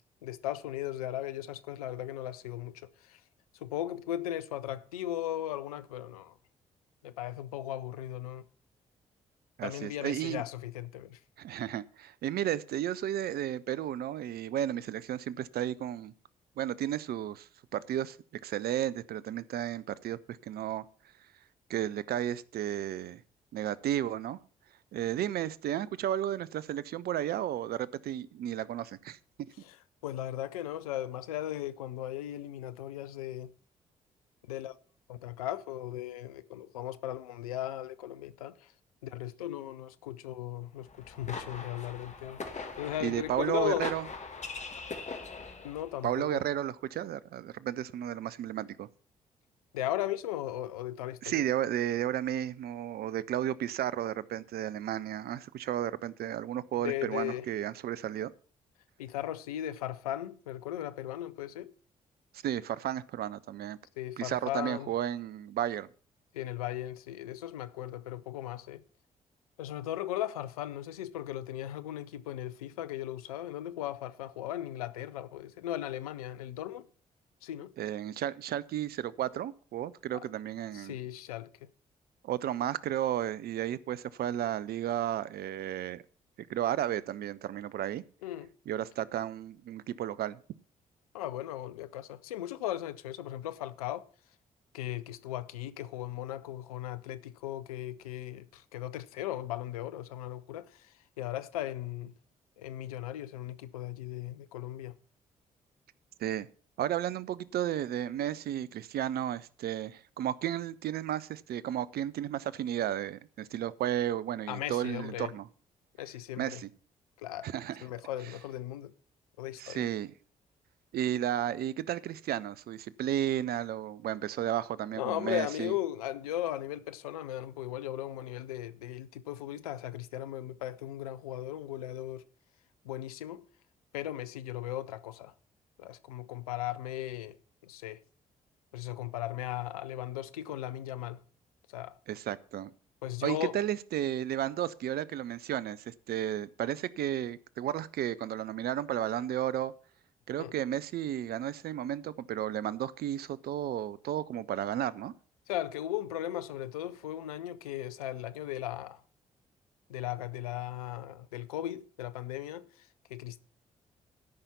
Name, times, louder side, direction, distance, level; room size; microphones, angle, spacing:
voice 1, 0.2-3.2 3.5-6.4 7.0-8.5 9.6-11.2 29.6-29.8 30.0-33.5 34.4-34.8 35.1-38.7 39.0-43.9 45.6-46.4 49.7-51.4 56.8-57.5 59.0-61.7 64.0-64.9 66.3-68.8 69.6-76.9 77.4-77.8 80.1-80.3 80.7-81.7 88.2-88.5 91.1-94.1 94.7-102.1 102.6-105.0 114.5-115.3 116.0-116.6 117.2-117.5 117.8-118.9 119.4-119.9 124.9-132.3 132.8-133.4 133.9-135.3 135.8-137.4 137.6-138.0 138.7-141.2 141.7-142.0 143.0-143.5 150.4-150.5 155.5-159.0 159.9-163.4, left 13 dB, 85° left, 0.5 m, -37 dB
voice 2, 9.6-10.4 11.4-16.1 16.6-18.2 18.4-20.8 21.7-23.2 23.5-24.4 24.9-29.2 43.0-44.1 46.0-48.9 51.2-58.3 62.3-63.8 64.2-65.9 77.8-81.0 82.2-86.0 86.4-88.0 88.7-90.4 106.2-106.5 106.8-115.5 116.4-116.7 117.4-117.8 119.6-120.1 120.9-125.7 142.1-142.7 143.2-149.7 150.3-155.1, right 11 dB, 60° right, 0.6 m, -33 dB
sound 1, 40.9-45.9, left 4 dB, 40° left, 1.8 m, -41 dB
13.0 x 5.8 x 6.9 m
hypercardioid pair, 40°, 18 cm